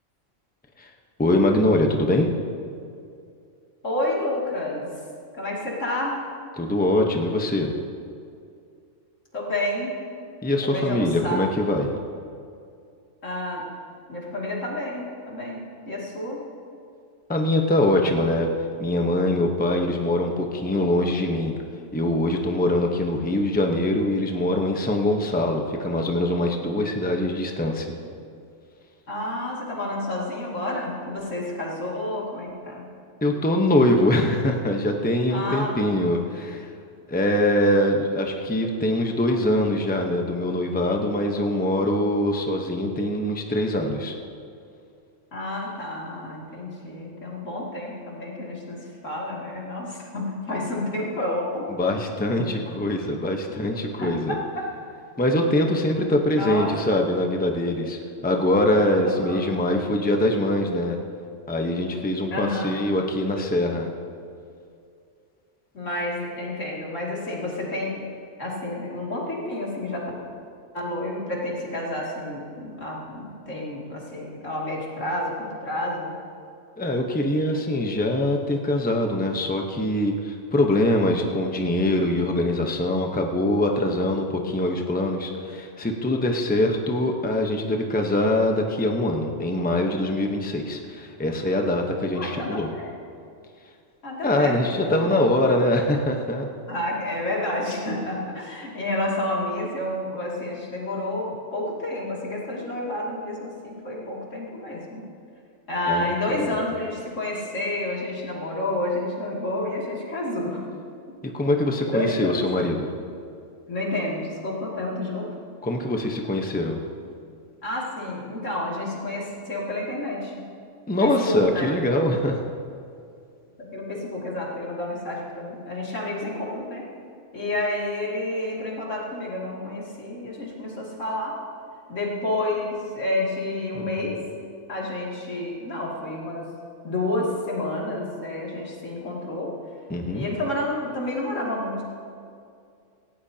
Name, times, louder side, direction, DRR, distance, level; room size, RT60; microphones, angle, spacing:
voice 1, 1.2-2.3 6.6-7.7 10.4-11.9 17.3-18.5 18.8-21.5 21.9-28.0 33.2-36.7 37.1-44.2 51.8-54.4 55.2-61.0 61.5-63.9 76.8-92.7 94.2-96.5 105.9-106.6 111.3-112.9 115.6-116.8 120.9-122.4 133.7-133.8 139.9-140.3, left 1 dB, 10° left, 2 dB, 0.9 m, -23 dB
voice 2, 3.8-4.9 5.3-6.3 9.3-10.0 10.6-11.4 13.2-13.7 14.1-16.4 29.1-32.9 35.3-36.1 45.3-51.7 52.4-52.5 54.0-54.7 56.3-56.7 59.0-59.5 62.3-62.7 65.7-68.1 68.4-70.1 70.7-76.2 91.5-91.6 92.1-92.9 94.0-95.1 96.7-105.1 105.7-110.6 111.8-112.5 113.7-115.3 117.6-120.4 121.0-121.7 123.7-126.8 127.3-131.4 131.9-134.2 134.7-136.5 136.8-139.5 140.1-141.8, left 1 dB, 80° left, -4 dB, 2.9 m, -30 dB
17.5 x 17.0 x 2.9 m, 2.4 s
omnidirectional pair, 1.3 m